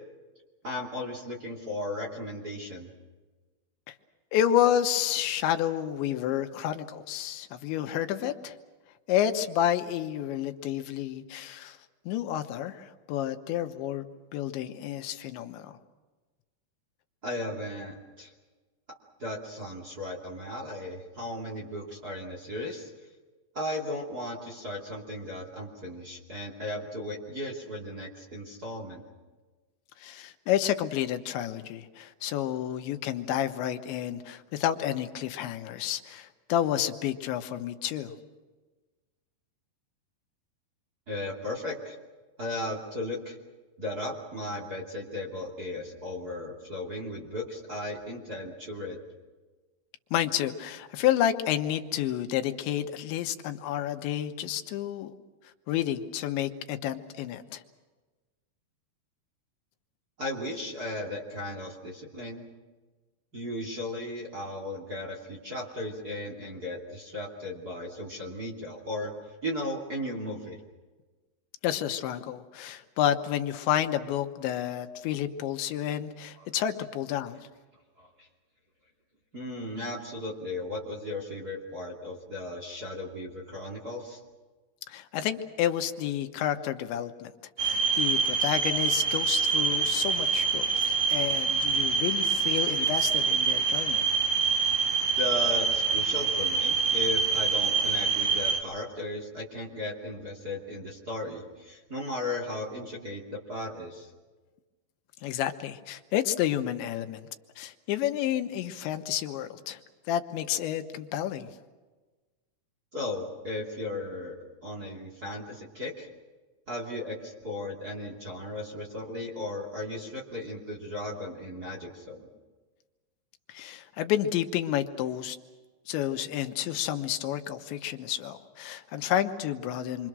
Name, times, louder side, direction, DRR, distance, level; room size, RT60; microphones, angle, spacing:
voice 1, 0.6-2.9 17.2-18.3 19.2-22.9 23.5-29.0 41.1-42.0 42.4-43.4 43.8-49.0 60.2-62.4 63.3-69.1 69.4-70.6 76.4-76.5 78.0-78.3 79.3-84.2 95.2-104.1 112.9-114.4 114.6-116.1 116.7-122.3, left 1 dB, 25° right, -1 dB, 2.4 m, -36 dB
voice 2, 4.3-8.6 9.1-11.8 12.1-15.8 30.0-38.1 50.1-55.1 55.7-57.6 71.6-77.4 84.9-87.3 87.6-94.1 105.2-107.2 107.6-109.8 110.1-111.5 123.5-125.4 125.9-130.1, left 11 dB, 85° left, 7 dB, 3.4 m, -30 dB
sound 1, 87.6-98.6, right 5 dB, 65° right, 4.6 m, -26 dB
27.5 x 24.5 x 6.2 m, 1.3 s
omnidirectional pair, 5.1 m